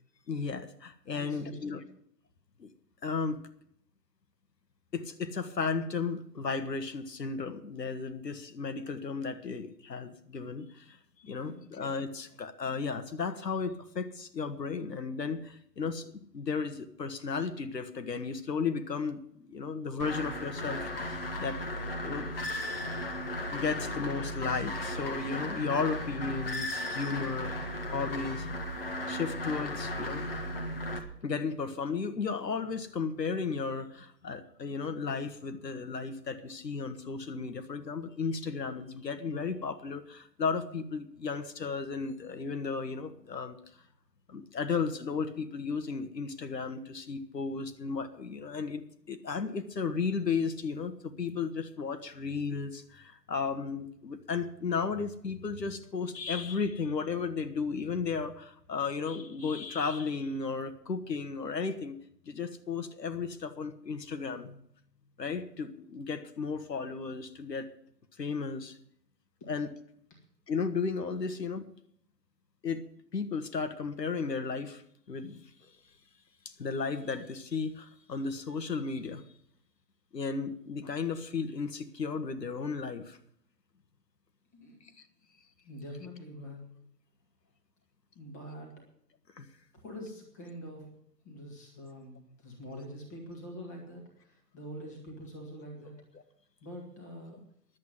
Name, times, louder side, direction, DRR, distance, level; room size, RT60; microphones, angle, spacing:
voice 1, 0.3-1.8 2.6-2.7 3.0-3.4 4.9-11.0 11.3-20.9 21.4-21.6 22.0-22.3 23.5-27.6 27.9-28.5 29.1-30.3 31.2-43.6 44.3-48.8 49.1-62.0 62.3-64.7 65.2-67.8 68.2-68.8 69.5-69.7 70.5-71.7 72.6-72.8 73.1-74.8 75.1-75.5 76.5-79.2 80.1-83.2 89.4-89.5, left 5 dB, 75° left, 9 dB, 1.7 m, -34 dB
voice 2, 1.1-1.8 11.2-11.7 70.1-70.2 84.5-84.8 85.6-86.7 88.1-88.8 89.7-90.9 91.2-95.9 96.6-97.4, equal, 10° left, 0 dB, 1.6 m, -45 dB
sound 1, 20.0-31.0, left 1 dB, 35° left, 1.4 m, -36 dB
10.5 x 8.1 x 9.4 m, 0.69 s
hypercardioid pair, 170°, 50 cm